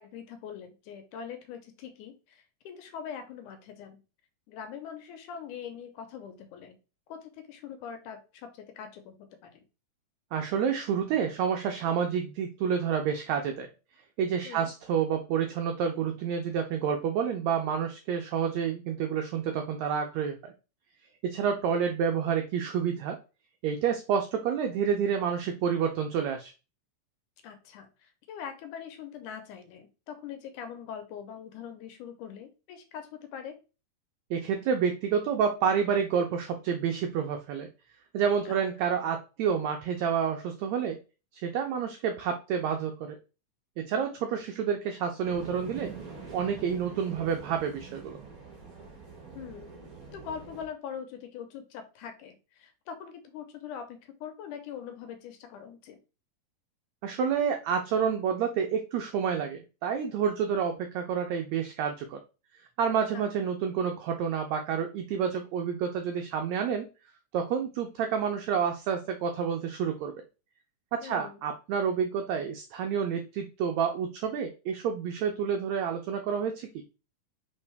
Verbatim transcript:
বৃদ্ধা বললেন যে টয়লেট হয়েছে ঠিকই, কিন্তু সবাই এখনো মাঠে যান। গ্রামের মানুষের সঙ্গে এ নিয়ে কথা বলতে হলে কোথা থেকে শুরু করাটা সবচেয়ে কার্যকর হতে পারে? আসলে শুরুতে সমস্যার সামাজিক দিক তুলে ধরা বেশ কাজে দেয়। এই যে হুম। স্বাস্থ্য বা পরিচ্ছন্নতার গুরুত্ব নিয়ে যদি আপনি গল্প বলেন বা মানুষকে সহজেই কিন্তু এগুলো শুনতে তখন তারা আগ্রহী হয়। এছাড়াও টয়লেট ব্যবহারে কি সুবিধা এইটা স্পষ্ট করলে ধীরে ধীরে মানসিক পরিবর্তন চলে আসে। আচ্ছা, কেউ একেবারেই শুনতে না চাইলে তখন এই যে কেমন গল্প বা উদাহরণ দিয়ে শুরু করলে বেশি কাজ হতে পারে? এক্ষেত্রে ব্যক্তিগত বা পারিবারিক গল্প সবচেয়ে বেশি প্রভাব ফেলে। যেমন ধরেন আচ্ছা। কারো আত্মীয় মাঠে যাওয়া অসুস্থ হলে সেটা মানুষকে ভাবতে বাধ্য করে। এছাড়াও ছোট শিশুদেরকে স্বাস্থ্য নিয়ে উদাহরণ দিলে অনেকেই নতুন ভাবে ভাবে বিষয়গুলো। হুম। তো গল্প বলার পরেও যদি কেউ চুপচাপ থাকে, তখন কি ধৈর্য ধরে অপেক্ষা করবো নাকি অন্যভাবে চেষ্টা করা উচিত? আসলে আচরণ বদলাতে একটু সময় লাগে, তাই ধৈর্য ধরে অপেক্ষা করাটাই বেশ কার্যকর। আর মাঝে মাঝে আচ্ছা। নতুন কোনো ঘটনা বা কারো ইতিবাচক অভিজ্ঞতা যদি সামনে আনেন, তখন চুপ থাকা মানুষেরাও আস্তে আস্তে কথা বলতে শুরু করবে। আচ্ছা, হুম। আপনার অভিজ্ঞতায় স্থানীয় নেতৃত্ব বা উৎসবে এসব বিষয় তুলে ধরে আলোচনা করা হয়েছে কি?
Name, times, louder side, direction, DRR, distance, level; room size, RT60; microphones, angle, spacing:
voice 1, 0.0-4.0 4.5-6.8 7.1-9.6 14.4-14.7 27.4-33.6 38.5-38.6 49.3-56.0 63.1-63.2 71.0-71.4, left 7 dB, 80° left, 7 dB, 2.1 m, -43 dB
voice 2, 10.3-13.7 14.2-20.5 21.2-23.2 23.6-26.5 34.3-37.7 38.1-41.0 41.3-43.2 43.8-45.9 46.3-48.2 57.0-62.2 62.8-66.8 67.3-70.1 70.9-76.7, right 7 dB, 85° right, 4 dB, 1.5 m, -29 dB
Inside a crowded subway (metro) in Vienna Austria, 45.2-50.7, right 5 dB, 50° right, 1.0 m, -45 dB
4.5 x 3.6 x 3.3 m, 0.31 s
omnidirectional pair, 3.8 m